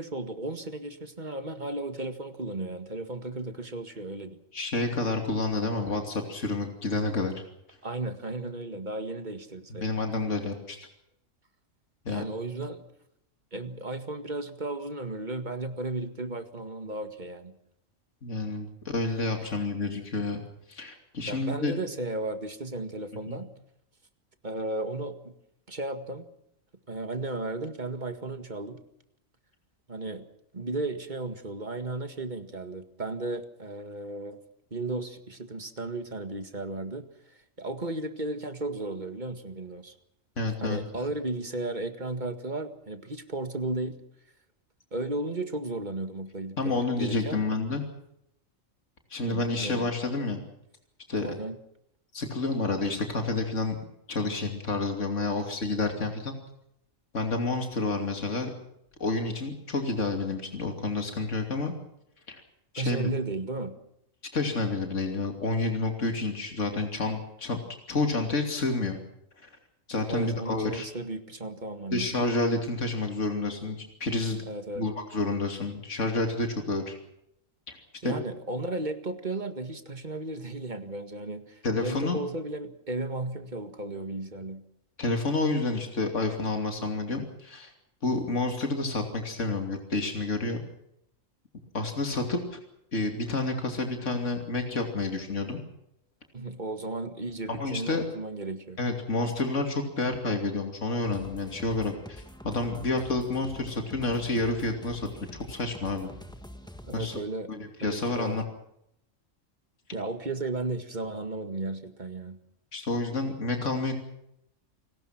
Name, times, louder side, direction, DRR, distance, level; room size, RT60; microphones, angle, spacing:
voice 1, 0.0-4.4 7.8-9.9 12.1-12.8 13.5-17.5 21.3-23.5 24.4-25.3 25.7-26.3 26.9-28.8 29.9-30.3 30.5-34.4 34.7-39.9 40.6-44.0 44.9-47.4 49.2-49.9 51.2-51.6 62.8-63.8 70.1-72.1 74.5-74.9 78.0-84.6 96.3-98.8 106.8-107.5 107.8-108.4 109.9-112.4, right 2 dB, 35° right, 8 dB, 2.0 m, -34 dB
voice 2, 4.5-7.3 9.8-10.8 12.0-12.3 18.2-20.4 20.7-21.7 23.3-23.4 40.4-40.8 46.6-47.8 49.1-50.4 51.1-51.3 52.1-53.8 54.1-56.3 57.1-58.5 59.0-61.7 62.3-62.4 62.7-63.1 64.3-67.6 67.9-69.0 69.4-69.5 69.9-70.9 71.9-74.4 74.8-76.9 77.7-77.8 78.0-78.2 81.6-82.2 85.0-87.7 88.0-90.6 91.7-92.4 92.9-95.6 97.5-98.0 98.8-106.1 106.9-107.1 107.5-108.4 112.7-113.9, left 3 dB, 65° left, 4 dB, 3.2 m, -29 dB
sound 1, 101.0-107.2, equal, 5° left, 1.6 m, -46 dB
29.0 x 19.5 x 6.0 m, 0.76 s
omnidirectional pair, 1.3 m